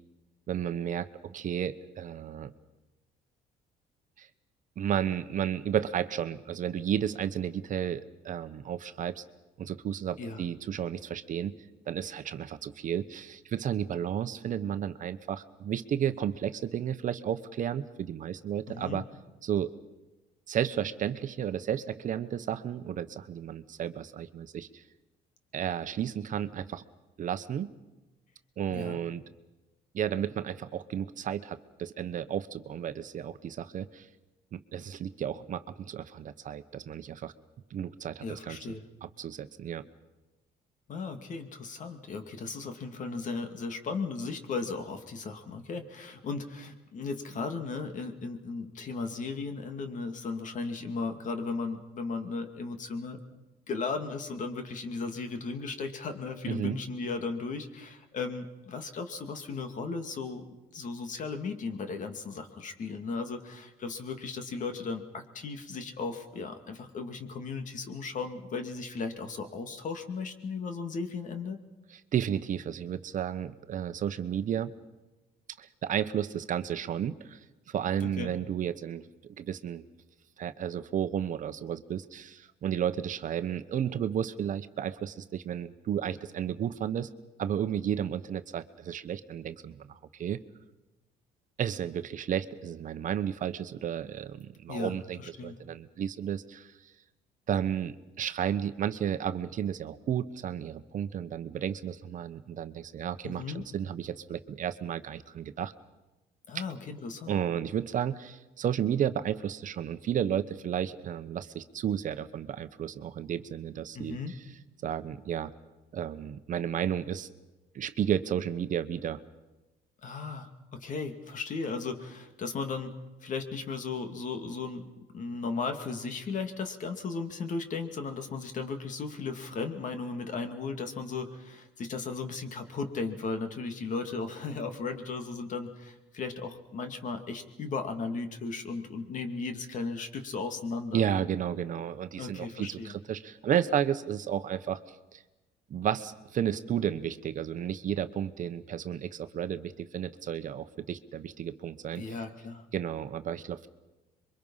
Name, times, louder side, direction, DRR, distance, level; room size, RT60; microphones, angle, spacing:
voice 1, 0.5-2.5 4.2-4.3 4.8-9.2 9.6-11.5 11.9-19.0 19.4-19.7 20.5-24.8 25.5-26.8 27.2-27.7 28.6-29.2 29.9-34.1 34.5-37.3 37.7-38.6 39.0-39.9 56.5-56.8 72.1-74.7 75.6-77.4 77.7-79.8 80.4-87.1 87.4-90.4 91.6-96.7 97.5-105.7 107.3-114.2 114.8-115.5 115.9-117.3 117.7-119.2 140.9-144.8 145.1-145.2 145.7-152.2 152.7-153.7, right 9 dB, 50° right, 11 dB, 1.0 m, -32 dB
voice 2, 18.7-19.0 28.7-29.0 38.2-38.8 40.9-53.2 53.7-60.4 60.7-71.6 78.0-78.3 94.7-95.6 103.2-103.7 106.5-107.3 113.9-114.4 120.0-122.9 123.2-124.8 125.1-141.0 142.2-143.0 152.0-152.7, left 4 dB, 50° left, 7 dB, 2.4 m, -36 dB
27.0 x 23.5 x 5.6 m, 1.1 s
cardioid pair, 110°, 17 cm